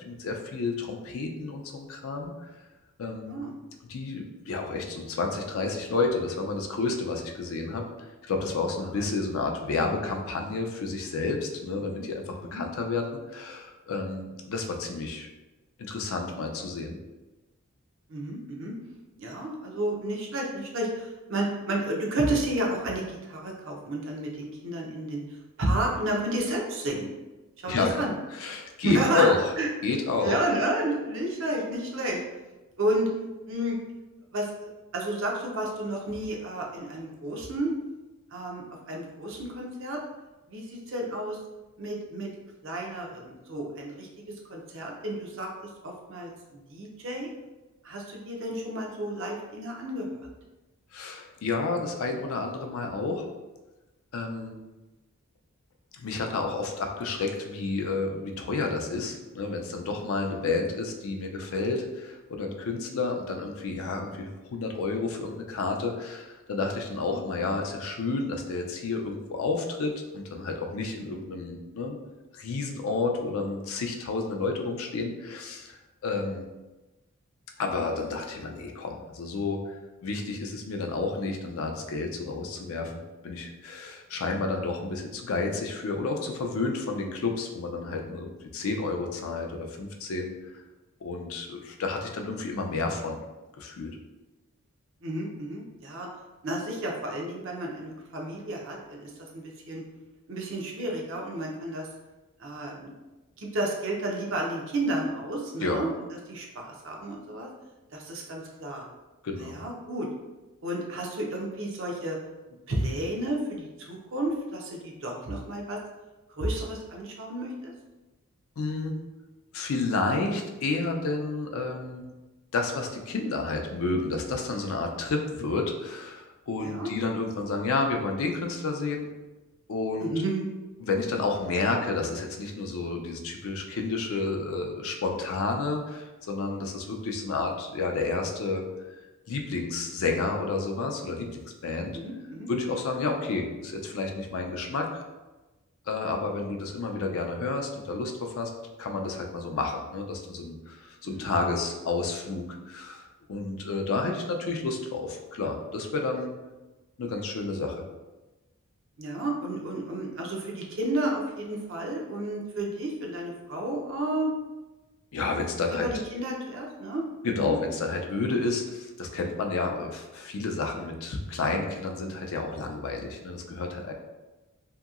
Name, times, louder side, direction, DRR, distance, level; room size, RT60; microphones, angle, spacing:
voice 1, 0.0-2.5 3.0-3.4 3.9-7.8 8.3-15.3 15.8-17.0 27.7-28.0 28.3-29.4 29.8-30.4 50.9-53.3 54.1-54.6 55.9-72.0 72.3-76.4 77.6-79.8 80.0-82.9 83.2-90.6 91.0-93.2 93.6-93.9 105.6-105.8 109.2-109.6 118.6-119.0 119.5-122.1 122.5-129.0 129.7-130.1 130.8-138.6 139.3-142.0 142.5-145.0 145.9-148.5 148.8-156.3 157.0-157.8 165.1-165.9 167.2-173.9, left 3 dB, 65° left, 3 dB, 0.4 m, -30 dB
voice 2, 18.1-18.7 19.2-25.2 25.6-27.1 27.6-28.1 28.8-29.7 30.2-32.2 32.8-33.1 33.5-33.8 34.3-34.5 34.9-37.7 38.3-40.0 40.5-41.4 41.8-42.3 42.6-44.1 44.5-45.5 45.8-47.3 47.8-50.1 60.3-60.5 67.1-67.2 71.1-71.2 95.0-96.1 96.4-99.8 100.3-101.9 102.4-102.9 103.4-105.9 106.3-107.5 107.9-108.8 109.4-110.1 110.6-112.2 112.7-115.8 116.4-117.7 126.6-126.9 130.0-130.5 131.7-131.8 141.9-142.5 151.0-151.3 159.0-164.3 165.8-167.0 167.3-167.6, right 1 dB, 60° right, -1 dB, 0.5 m, -31 dB
2.8 x 2.7 x 2.4 m, 1.1 s
head